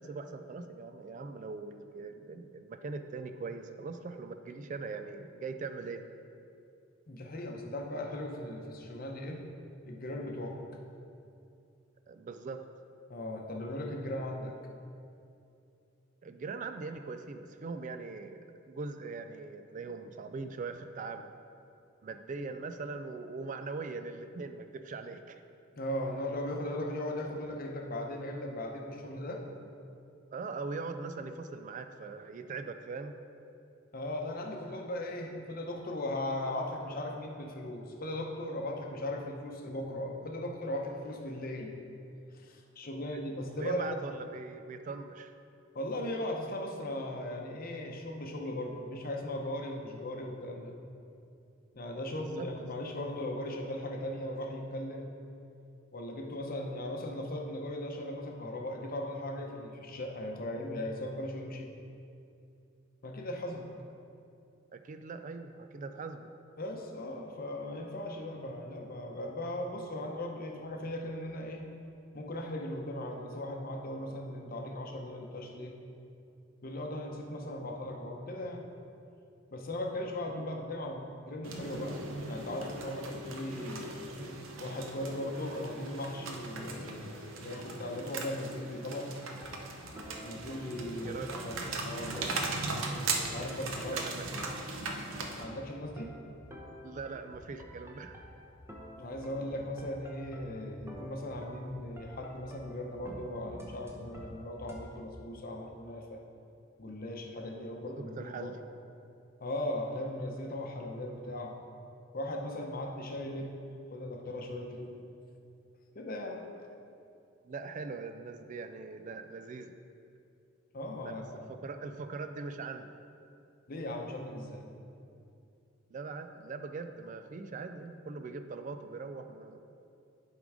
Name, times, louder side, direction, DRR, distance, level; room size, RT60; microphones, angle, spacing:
voice 1, 0.0-6.0 12.1-12.6 16.2-18.4 18.7-21.3 22.0-25.4 30.3-33.2 43.1-43.2 43.6-45.3 52.0-52.7 64.7-66.3 91.0-91.4 91.8-91.9 93.9-94.3 96.8-98.2 107.6-108.6 117.4-119.7 121.0-121.2 121.5-122.9 125.9-129.6, right 4 dB, 40° right, 8 dB, 0.3 m, -41 dB
voice 2, 7.1-9.4 9.9-10.6 13.1-14.5 25.8-29.4 33.9-41.7 42.3-44.0 45.7-50.7 51.7-55.1 55.9-61.7 63.0-63.7 66.6-71.6 72.1-75.7 76.6-78.7 79.5-82.0 82.3-83.9 84.6-89.1 90.2-91.6 91.9-92.3 93.3-94.4 95.4-96.1 99.0-106.2 106.8-108.5 109.4-111.6 112.1-113.6 113.9-115.0 115.9-116.4 120.7-121.4 123.7-124.7, left 1 dB, 45° left, 2 dB, 0.8 m, -38 dB
sound 1, 81.4-95.4, right 3 dB, 80° right, 0.7 m, -39 dB
sound 2, 89.3-104.8, equal, 15° right, 0.8 m, -49 dB
10.5 x 3.8 x 4.8 m, 2.6 s
head